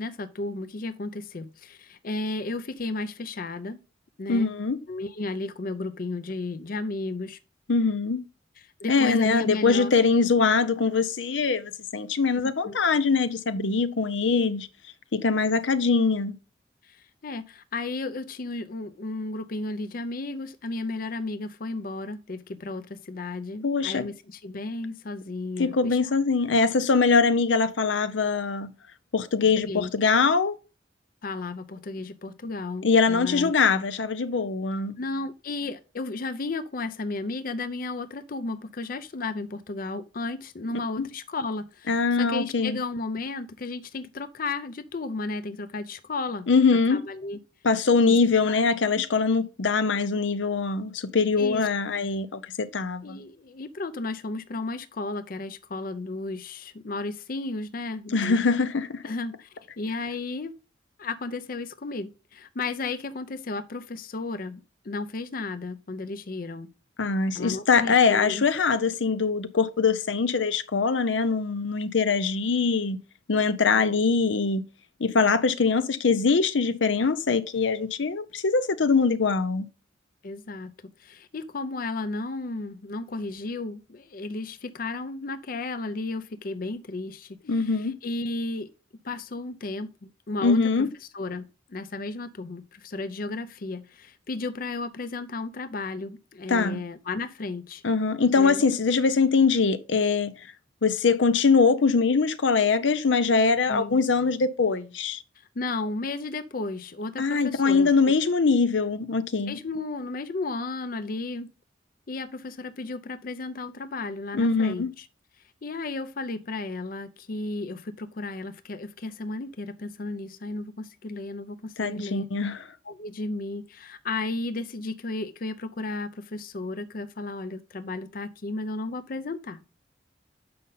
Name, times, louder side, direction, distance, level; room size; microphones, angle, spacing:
voice 1, 0.0-3.8 4.2-4.5 4.9-7.4 8.6-9.9 12.6-12.8 16.8-26.1 29.4-29.9 31.2-33.5 35.0-46.5 46.9-47.4 48.1-48.6 48.9-49.0 51.4-51.7 53.0-58.4 59.0-60.5 61.0-66.7 67.3-68.4 80.2-80.7 81.0-88.7 89.0-90.9 91.1-97.8 98.4-98.6 103.7-104.0 105.4-108.1 109.5-111.5 112.1-115.1 115.6-122.3 122.8-129.6, left 3 dB, 50° left, 0.6 m, -34 dB
voice 2, 4.3-4.8 7.7-8.2 8.9-14.7 15.1-16.3 23.6-24.0 25.6-28.7 29.1-30.6 32.8-34.9 41.0-41.1 41.9-42.8 46.5-47.0 47.6-53.2 58.1-59.0 67.0-73.0 73.3-74.6 75.0-79.6 87.5-88.0 90.4-90.9 96.5-96.8 97.8-100.3 100.8-105.2 107.2-109.6 114.3-114.9 121.8-122.7, left 4 dB, 90° left, 0.7 m, -23 dB
7.6 x 5.5 x 3.9 m
head